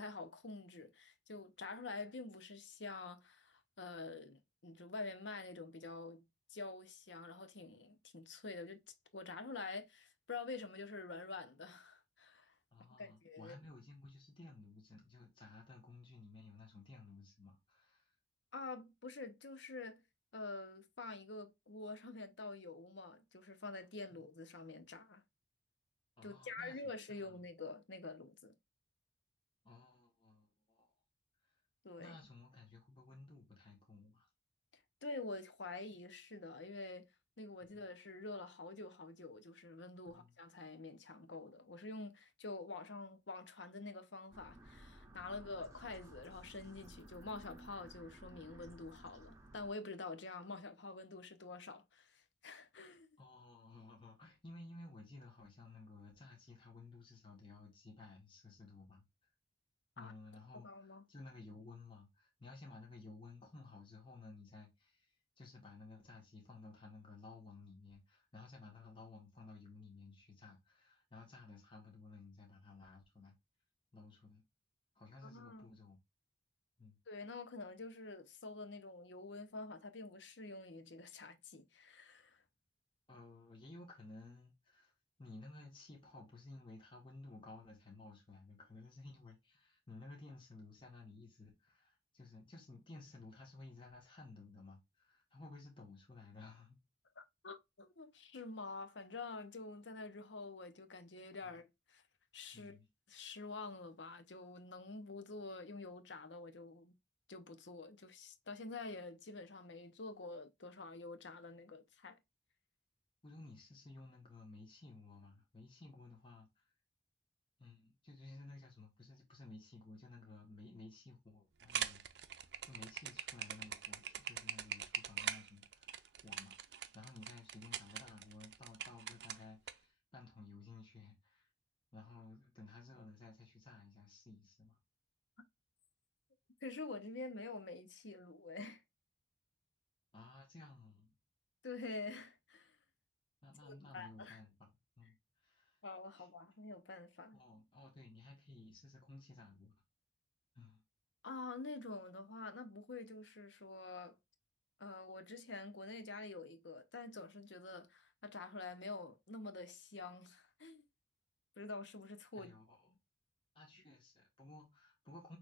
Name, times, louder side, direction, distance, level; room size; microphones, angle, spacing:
voice 1, 0.0-8.8 9.1-12.5 13.0-13.5 18.5-20.0 20.3-25.2 26.2-28.5 31.8-32.2 35.0-37.1 37.4-53.1 60.0-60.1 60.5-61.0 75.2-75.7 77.1-82.4 97.2-102.0 102.3-102.8 103.1-107.0 107.3-112.2 136.6-138.8 141.6-142.7 143.6-144.4 145.8-147.4 151.2-154.2 154.8-160.8 161.6-162.5, left 3 dB, 85° left, 0.8 m, -48 dB
voice 2, 12.7-18.1 26.2-26.8 27.1-27.5 29.6-30.9 32.0-34.3 37.7-37.8 40.1-40.3 53.2-59.0 60.0-73.3 73.9-74.4 74.9-76.0 76.8-77.0 83.1-84.9 85.2-96.8 101.4-101.6 102.5-102.9 113.2-116.7 117.6-122.0 122.6-131.5 131.9-134.8 140.1-141.1 143.4-144.7 145.0-145.1 145.4-145.8 146.1-146.3 147.3-149.7 150.5-150.8 162.3-162.9 163.5-165.4, left 3 dB, 30° left, 1.4 m, -56 dB
sound 1, 44.3-49.7, right 1 dB, 15° right, 0.9 m, -57 dB
sound 2, 121.6-129.7, right 9 dB, 70° right, 0.5 m, -43 dB
6.3 x 3.2 x 2.4 m
head